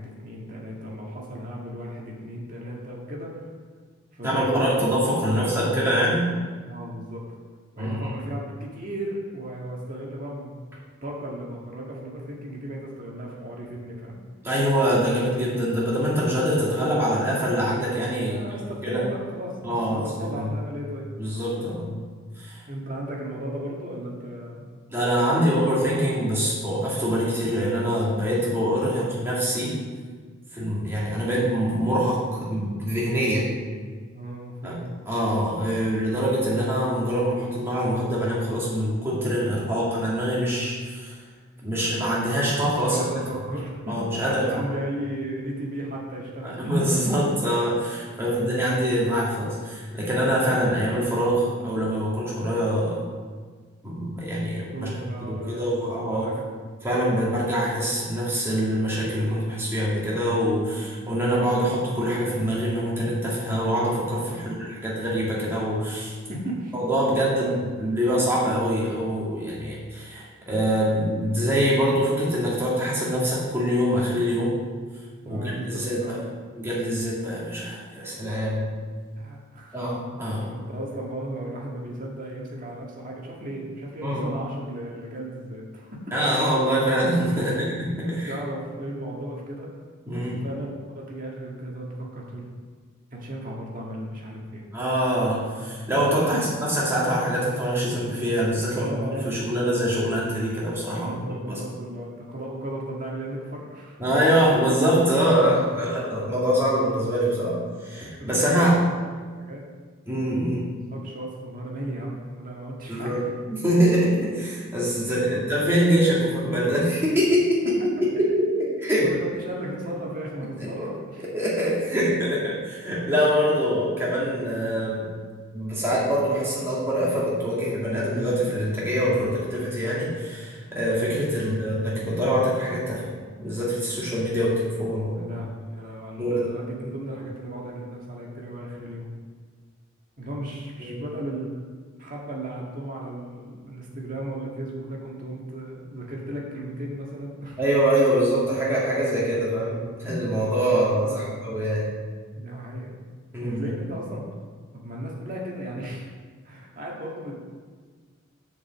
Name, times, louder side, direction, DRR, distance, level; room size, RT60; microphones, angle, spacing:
voice 1, 0.0-3.4 4.1-4.7 5.3-5.6 6.7-7.2 7.7-10.5 11.0-14.2 18.2-21.1 21.6-21.7 22.7-24.7 25.3-25.4 33.2-33.4 34.1-34.8 42.9-46.6 47.0-47.1 48.1-48.3 54.7-56.5 66.3-66.8 67.4-67.6 75.1-76.4 79.2-79.8 80.4-86.4 87.4-89.7 90.1-90.7 90.9-92.5 93.1-94.7 96.3-96.5 98.7-99.4 100.9-104.0 104.3-104.5 108.2-108.8 109.2-109.6 110.9-113.3 115.1-115.4 117.8-117.9 119.0-121.3 131.4-131.6 132.9-133.1 135.1-139.1 140.2-141.5 141.9-147.6 150.4-150.5 151.0-151.3 152.3-153.0 153.4-154.2 154.7-156.1 156.4-157.4, right 1 dB, 40° right, -2 dB, 1.8 m, -35 dB
voice 2, 4.2-6.3 7.8-8.1 14.4-18.4 18.8-19.0 19.6-20.5 21.2-21.9 22.4-22.6 24.9-29.8 30.5-33.5 34.6-34.8 35.1-41.2 41.6-43.1 43.9-44.5 46.4-53.0 53.8-56.3 56.8-66.1 66.7-74.5 75.3-76.2 76.6-78.7 79.7-80.5 84.0-84.3 86.1-88.3 90.1-90.4 94.7-98.9 99.2-101.2 101.5-101.6 104.0-108.8 110.1-110.7 112.9-113.2 113.5-117.7 118.2-119.1 121.3-125.1 125.5-133.1 133.4-135.2 136.2-136.4 140.8-140.9 147.6-151.9 153.3-153.7, equal, 10° right, -6 dB, 2.3 m, -24 dB
6.9 x 5.3 x 7.2 m, 1.5 s
head